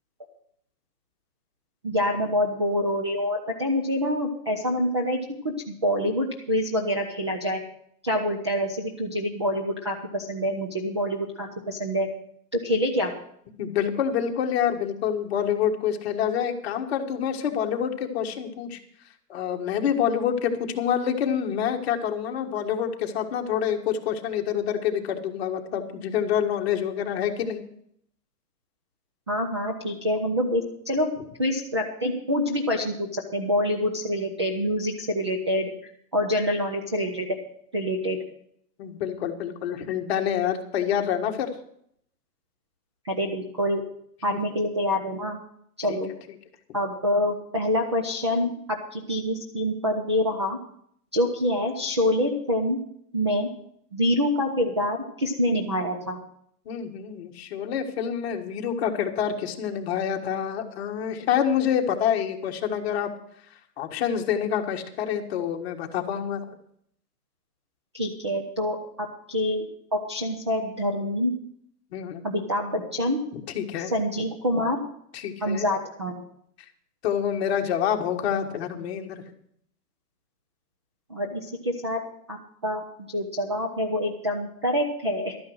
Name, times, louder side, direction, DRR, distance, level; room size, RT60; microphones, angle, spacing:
voice 1, 1.8-5.2 5.4-7.6 8.0-12.1 12.5-13.1 29.3-31.1 31.4-35.7 36.1-37.4 37.7-38.2 43.0-43.8 44.2-45.4 45.8-46.1 46.7-50.6 51.1-52.8 53.1-53.5 53.9-56.2 67.9-69.7 69.9-71.3 72.2-73.2 73.8-74.8 75.4-76.2 81.1-82.0 82.3-82.4 82.6-82.8 83.1-85.3, left 1 dB, 20° right, 2 dB, 0.4 m, -26 dB
voice 2, 13.6-18.8 19.3-27.6 38.8-41.5 45.9-46.0 56.6-63.1 63.8-66.4 71.9-72.2 73.3-73.9 75.1-75.6 77.0-79.2, left 8 dB, 40° left, 3 dB, 1.6 m, -27 dB
12.5 x 9.6 x 6.4 m, 0.68 s
hypercardioid pair, 165°, 47 cm